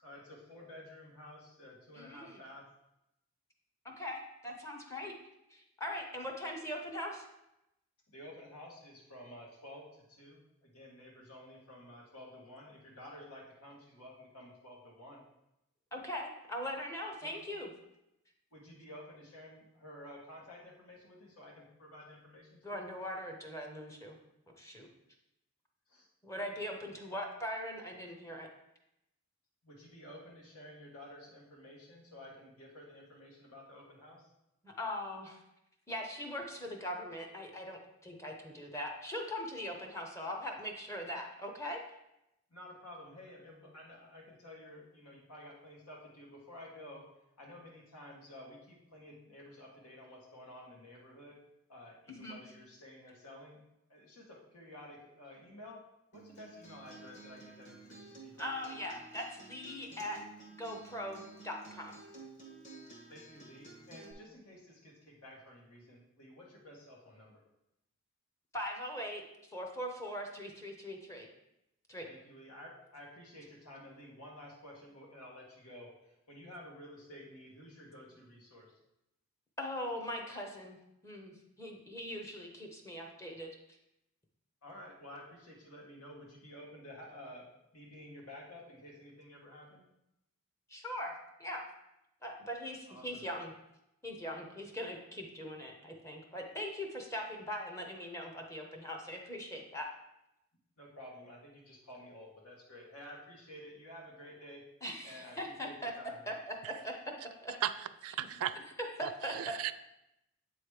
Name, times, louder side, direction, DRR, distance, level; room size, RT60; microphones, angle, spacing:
voice 1, 0.0-2.6 8.1-15.2 17.2-17.3 18.5-22.8 25.9-26.1 29.6-34.3 42.5-47.0 47.4-51.3 51.7-53.6 53.9-55.8 56.1-58.5 63.1-67.4 72.0-78.8 84.6-87.4 87.7-89.8 92.9-93.2 100.8-104.6 105.0-106.3, left 1 dB, 85° left, -2 dB, 1.7 m, -52 dB
voice 2, 1.9-2.4 3.8-5.2 5.5-7.3 15.9-17.7 22.6-24.2 24.6-24.9 26.2-28.5 34.6-35.4 35.9-41.8 52.1-52.4 58.4-60.2 60.6-62.0 68.5-69.2 69.5-71.3 71.9-72.1 79.6-80.8 81.0-83.5 90.7-91.6 92.2-93.5 94.0-99.9 104.8-105.9 106.3-106.9 107.4-107.5 108.1-108.2 109.0-109.6, equal, 15° left, 2 dB, 0.7 m, -41 dB
Acoustic guitar, 56.1-64.1, right 3 dB, 35° left, 1.2 m, -53 dB
voice 3, 108.0-108.5 109.0-109.7, right 11 dB, 70° right, 12 dB, 0.3 m, -35 dB
7.9 x 3.1 x 4.8 m, 0.86 s
head